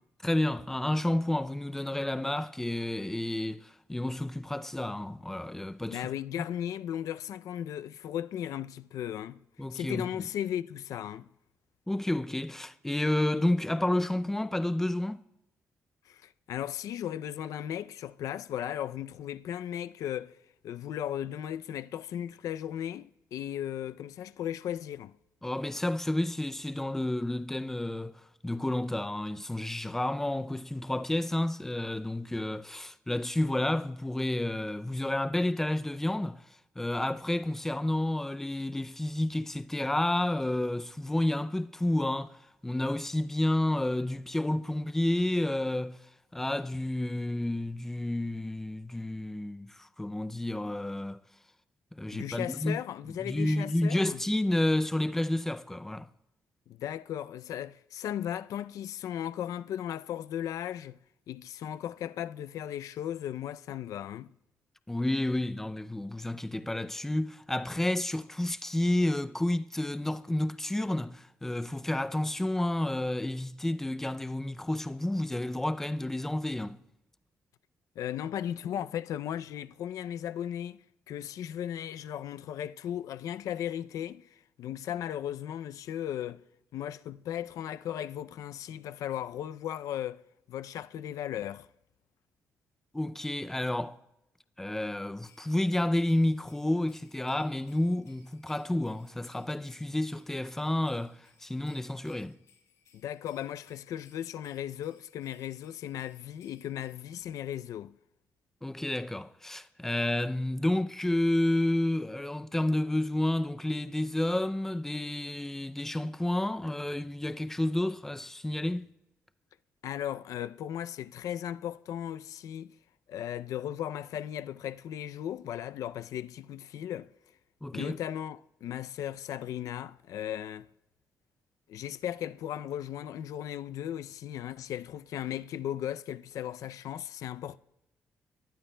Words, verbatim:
Très bien, un, un shampoing, vous nous donnerez la marque et, et, et on s'occupera de ça, hein. Voilà, y a pas de Bah souci. oui, Garnier, blondeur cinquante-deux. Il faut retenir un petit peu, hein. Ok, C'était dans mon ok. C V tout ça, hein. Ok, ok. Et euh, donc, à part le shampoing, pas d'autres besoins? Alors si j'aurais besoin d'un mec sur place, voilà, alors vous me trouvez plein de mecs, euh, euh, vous leur demandez de se mettre torse nu toute la journée, et euh, comme ça je pourrais choisir. Oh, mais ça, vous savez, c'est c'est dans le, le thème euh, de koh. Ils sont g- rarement en costume trois pièces, hein, c'est- euh, donc euh, là-dessus, voilà, vous pourrez, euh, vous aurez un bel étalage de viande. Euh, après, concernant euh, les, les physiques, et cetera, euh, souvent il y a un peu de tout, hein. On a aussi bien euh, du Pierrot le plombier, euh, à du, du, du, comment dire, euh, euh, j'ai Du pas le nom, chasseur, vous avez des du, du chasseurs? Justin euh, sur les plages de surf, quoi. Voilà. D'accord, ça, ça me va, tant qu'ils sont encore un peu dans la force de l'âge et qu'ils sont encore capables de faire des choses, moi ça me va, hein. Oui, oui, non, mais vous vous inquiétez pas là-dessus. Après, sur tout ce qui est euh, coït euh, nor- nocturne, euh, faut faire attention, hein, euh, évitez de garder vos micros sur vous. Vous avez le droit quand même de les enlever, hein. Euh, non, pas du tout. En fait, euh, moi, j'ai promis à mes abonnés que si je venais, je leur montrerais tout, rien que la vérité. Donc ça, malheureusement, monsieur, euh, moi, je peux pas être en accord avec vos principes. Va falloir revoir, euh, votre charte des valeurs. Ok, alors euh, vous pouvez garder les micros, et cetera. Mais nous, on coupera tout, hein. Ça sera pas diffusé sur T F un, euh, sinon on est censuré. D'accord, bah moi, je ferai ce que je veux sur mes réseaux, parce que mes réseaux, c'est ma vie, et que ma vie, c'est mes réseaux. Ok, d'accord. Euh, donc, euh, alors, en termes de besoins, donc les des hommes, des, des shampoings, euh, il y a quelque chose d'autre à signaler? Alors, euh, pour moi, c'est très important aussi euh, de revoir ma famille à peu près tous les jours, voilà, de leur passer des petits coups de fil, Ok. notamment ma sœur Sabrina. Euh, j'espère qu'elle pourra me rejoindre une journée ou deux aussi, hein, si elle trouve qu'il y a un mec qui est beau gosse, qu'elle puisse avoir sa chance, c'est important.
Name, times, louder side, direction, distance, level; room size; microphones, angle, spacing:
voice 1, 0.2-6.0 9.6-10.2 11.9-15.2 25.4-36.4 36.8-46.0 46.3-51.2 52.0-52.8 53.2-56.1 64.9-76.8 92.9-94.0 94.6-102.4 108.6-118.9 127.6-128.0, left 1 dB, 5° left, 0.4 m, -30 dB
voice 2, 5.8-9.4 9.7-11.3 16.1-20.4 20.6-25.1 52.1-54.2 56.7-61.0 61.3-64.3 78.0-80.8 81.1-84.3 84.6-86.4 86.7-90.2 90.5-91.7 102.9-107.9 119.8-122.7 123.1-127.1 127.7-130.7 131.7-137.6, left 10 dB, 85° left, 0.4 m, -36 dB
sound 1, 95.2-107.2, left 6 dB, 70° left, 5.0 m, -65 dB
23.0 x 18.5 x 2.2 m
wide cardioid pair, 170°, 6 cm